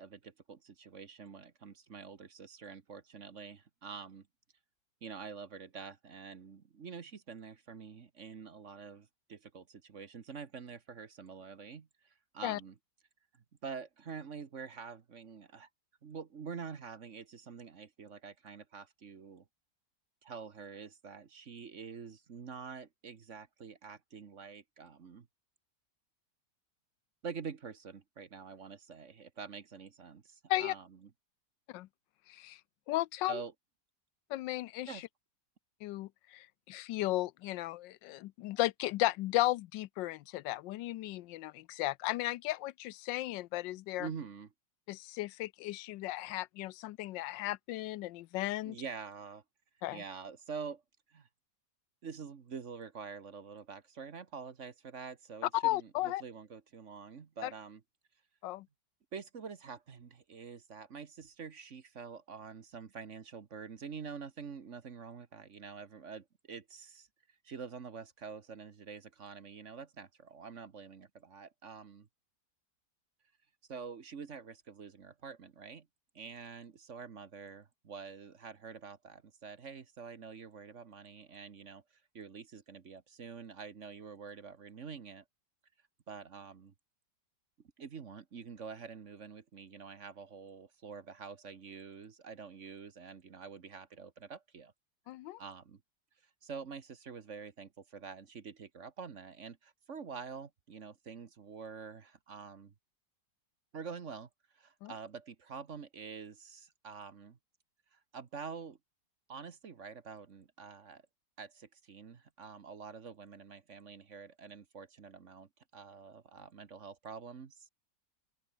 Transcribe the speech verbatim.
of a difficult situation when it comes to my older sister, unfortunately. Um, you know, I love her to death, and, you know, she's been there for me in a lot of difficult situations, and I've been there for her similarly. Yeah. Um, but currently we're having, uh, well, we're not having, it's just something I feel like I kind of have to tell her is that she is not exactly acting like, um, like a big person right now, I want to say, if that makes any sense. Yeah, yeah. Um, yeah. Well, tell me so, the main yeah, issue you feel, you know, uh, like get, de- delve deeper into that. What do you mean, you know, exact? I mean, I get what you're saying, but is there a hmm specific issue that happened, you know, something that happened, an event? yeah, Okay. yeah. So this is this will require a little bit of backstory, and I apologize for that. So it Oh, shouldn't, go ahead. hopefully, it won't go too long. But Let um, go. basically, what has happened is that my sister, she fell on some financial burdens, and you know, nothing nothing wrong with that. You know, every, uh, it's she lives on the West Coast, and in today's economy, you know, that's natural. I'm not blaming her for that. Um, so she was at risk of losing her apartment, right? And so our mother was had heard about that and said, "Hey, so I know you're worried about money, and you know your lease is going to be up soon. I know you were worried about renewing it, but um." If you want, you can go ahead and move in with me. You know, I have a whole floor of the house I use, I don't use, and you know, I would be happy to open it up to you. Mm-hmm. Um, so my sister was very thankful for that, and she did take her up on that. And for a while, you know, things were um were going well. Uh, but the problem is um about honestly right about n- uh at sixteen, um a lot of the women in my family inherit an unfortunate amount of uh, mental health problems.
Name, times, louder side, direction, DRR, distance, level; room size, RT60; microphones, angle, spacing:
voice 1, 0.0-4.3 5.0-12.7 13.3-15.7 16.0-19.4 20.2-25.3 27.2-30.9 33.3-33.5 34.9-35.1 44.0-44.5 48.6-49.4 49.9-50.8 51.1-51.3 52.0-57.8 59.1-72.1 73.7-75.9 76.1-85.2 86.1-86.7 87.8-94.7 95.4-95.8 96.4-102.7 103.7-107.4 107.9-108.8 109.3-111.0 111.4-117.7, right 6 dB, 45° right, 1.5 m, -47 dB
voice 2, 32.3-32.6 32.9-33.4 34.3-35.0 35.8-44.1 44.9-48.8 49.8-50.0 55.5-56.2 57.4-57.5 58.4-58.7 95.1-95.4 104.8-104.9, left 16 dB, 85° left, 1.3 m, -35 dB
open air
omnidirectional pair, 1.9 m